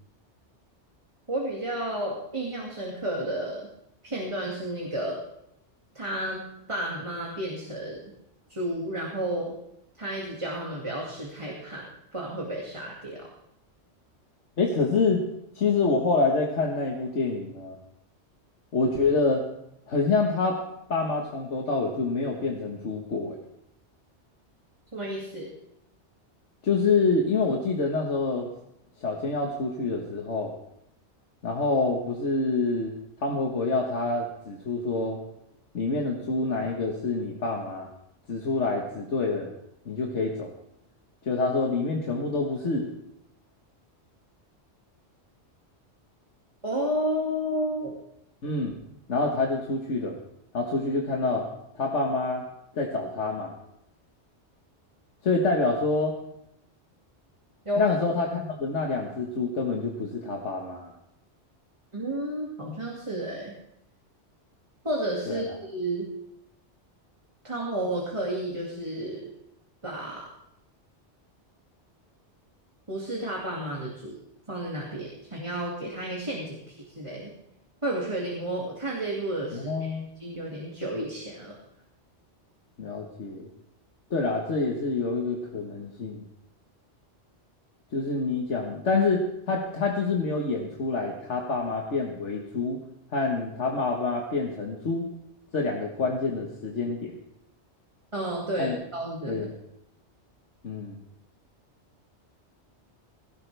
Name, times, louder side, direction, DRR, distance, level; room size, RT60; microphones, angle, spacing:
voice 1, 1.3-3.7 4.0-5.2 5.9-8.1 8.5-9.5 10.0-13.3 24.9-25.5 46.6-47.9 57.7-57.9 61.9-63.5 64.8-66.1 67.4-69.3 69.8-70.3 72.9-74.2 74.5-77.3 77.8-79.9 80.2-81.6 98.1-99.5, right 1 dB, 25° right, -3 dB, 2.3 m, -32 dB
voice 2, 14.6-15.2 15.6-17.8 18.7-19.5 19.9-20.6 20.9-23.4 26.6-28.5 29.0-30.5 31.4-32.9 33.2-35.2 35.7-37.9 38.3-39.5 39.9-40.5 41.3-42.9 48.4-48.7 49.1-50.1 50.5-51.5 51.8-52.4 52.8-53.5 55.2-56.1 57.8-60.9 65.3-65.4 79.5-80.1 82.8-83.5 84.1-86.3 87.9-89.2 89.5-92.8 93.1-95.1 95.5-97.1 98.6-98.8 99.3-99.5 100.6-101.0, left 3 dB, 85° left, 0 dB, 1.8 m, -27 dB
17.5 x 17.0 x 3.4 m, 0.79 s
omnidirectional pair, 1.2 m